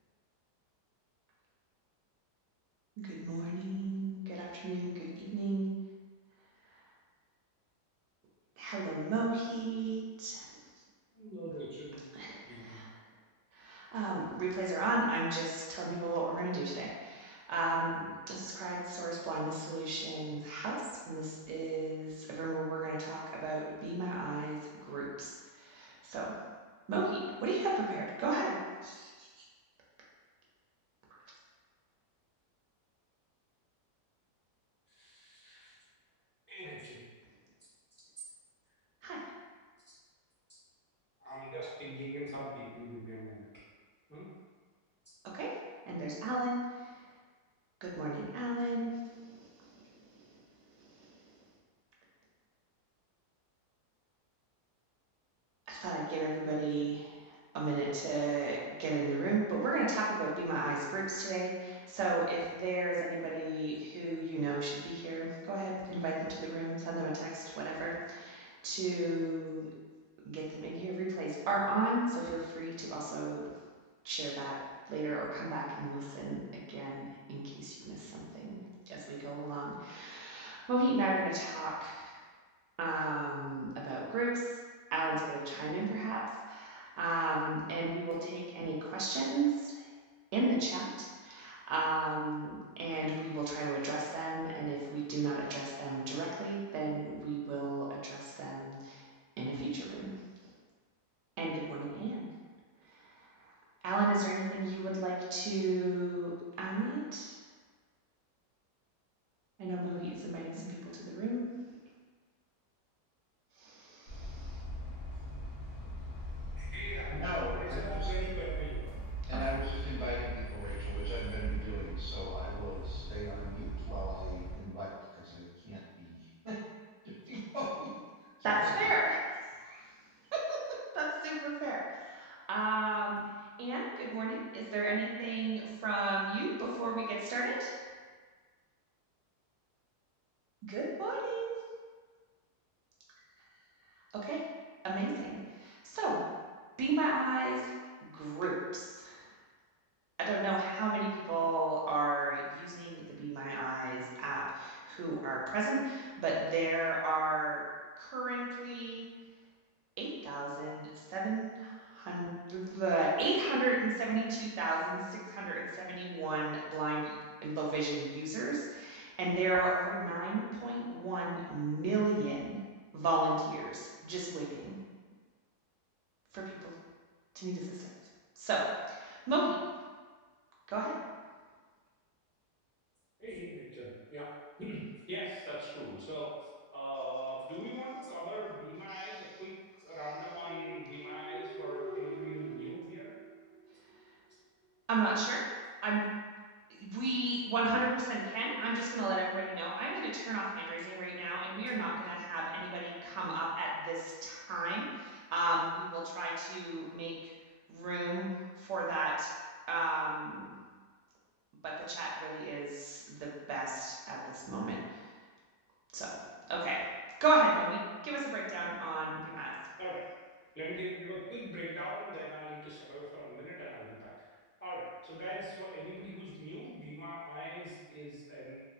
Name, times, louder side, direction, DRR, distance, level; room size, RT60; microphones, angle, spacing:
voice 1, 3.0-5.7 8.6-10.5 12.1-12.9 13.5-20.8 21.1-25.3 25.6-26.3 26.9-29.4 39.0-39.2 45.3-45.5 45.9-46.6 47.8-49.0 49.4-49.8 51.0-51.1 55.7-69.7 70.2-73.6 74.0-74.5 74.9-78.6 78.9-82.1 82.8-84.3 84.9-86.2 86.5-89.9 90.3-99.1 99.4-100.1 101.4-102.3 102.9-103.1 103.4-103.5 103.8-106.3 106.6-107.4 109.6-111.5 113.6-114.6 128.4-129.8 130.5-130.6 130.9-133.2 133.6-137.8 140.7-141.6 144.2-144.4 144.8-146.2 146.8-149.3 150.2-157.6 158.0-159.1 160.0-172.6 172.9-174.8 176.3-176.7 177.3-177.9 178.4-178.6 178.9-179.6 180.7-181.0 194.9-195.4 195.8-196.0 196.7-207.3 207.7-208.3 208.6-209.3 209.7-210.6 211.6-215.1 215.9-216.1 216.5-216.8 217.2-219.5, right 2 dB, 80° right, -4 dB, 1.3 m, -34 dB
voice 2, 11.1-12.1 12.4-12.8 35.0-35.7 36.5-37.0 41.2-43.4 44.1-44.3 116.6-117.2 117.6-118.9 183.2-184.2 184.6-193.1 219.8-220.0 220.5-228.6, right 1 dB, 10° left, -12 dB, 0.6 m, -42 dB
Traffic Light, 114.1-124.6, right 1 dB, 60° left, 0.9 m, -39 dB
voice 3, 117.1-118.1 119.3-126.6 127.0-128.9 129.8-129.9, equal, 45° right, -10 dB, 0.4 m, -41 dB
sound 1, 190.1-194.0, right 3 dB, 65° right, 0.9 m, -44 dB
3.0 x 2.5 x 2.4 m, 1.4 s
omnidirectional pair, 1.9 m